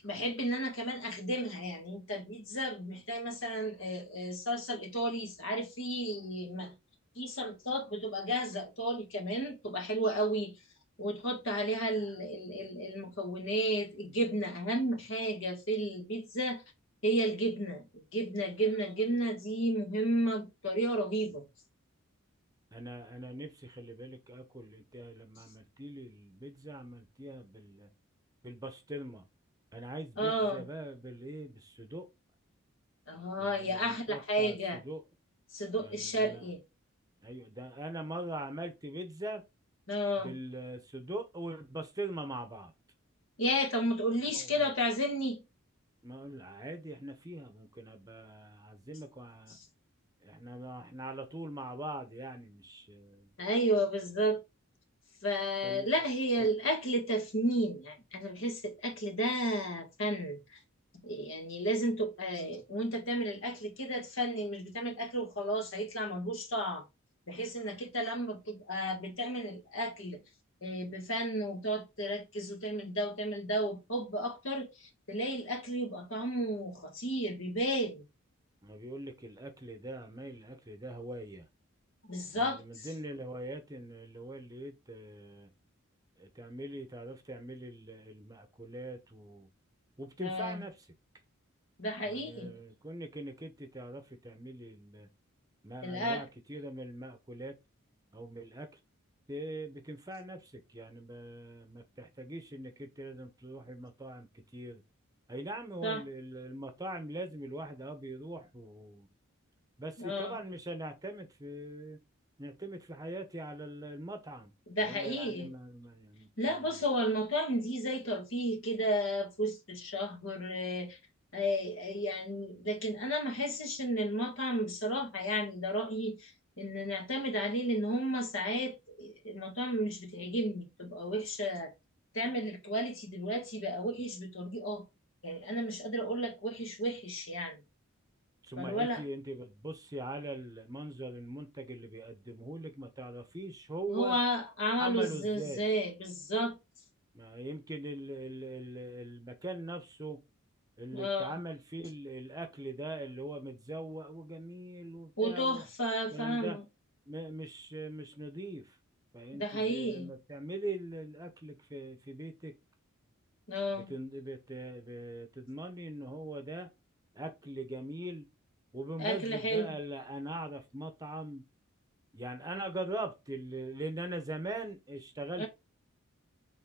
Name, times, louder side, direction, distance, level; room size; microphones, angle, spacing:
voice 1, 0.0-6.7 7.2-10.6 11.0-16.6 17.0-21.4 30.2-30.6 33.1-34.8 35.5-36.6 39.9-40.4 43.4-45.4 49.5-49.6 53.4-54.4 55.2-60.4 61.0-66.9 67.3-70.2 70.6-78.0 82.1-82.9 90.2-90.6 91.8-92.6 95.8-96.2 105.8-106.0 110.0-110.4 114.7-115.5 116.4-121.0 121.3-126.3 126.6-131.7 132.1-134.8 135.2-137.6 138.6-139.0 143.9-146.6 150.9-151.3 155.2-156.6 159.4-160.1 163.5-163.9 169.0-169.7 175.4-175.5, equal, 65° left, 1.7 m, -33 dB
voice 2, 22.7-27.9 28.4-29.2 29.7-32.1 33.4-35.0 35.8-36.5 37.2-39.4 40.2-42.7 44.3-44.7 46.0-49.6 50.2-53.3 55.6-55.9 56.4-56.5 78.6-81.5 82.3-85.5 86.2-89.5 90.0-90.8 92.0-95.1 95.6-97.6 98.1-98.7 99.3-104.8 105.3-109.1 109.8-112.0 112.4-114.5 114.8-116.8 138.4-144.2 144.8-145.7 147.1-150.2 150.8-155.6 156.1-156.6 157.1-158.8 159.1-162.5 163.7-166.7 167.1-168.3 168.7-171.4 172.1-175.5, right 1 dB, 15° right, 0.9 m, -42 dB
7.2 x 3.7 x 3.7 m
head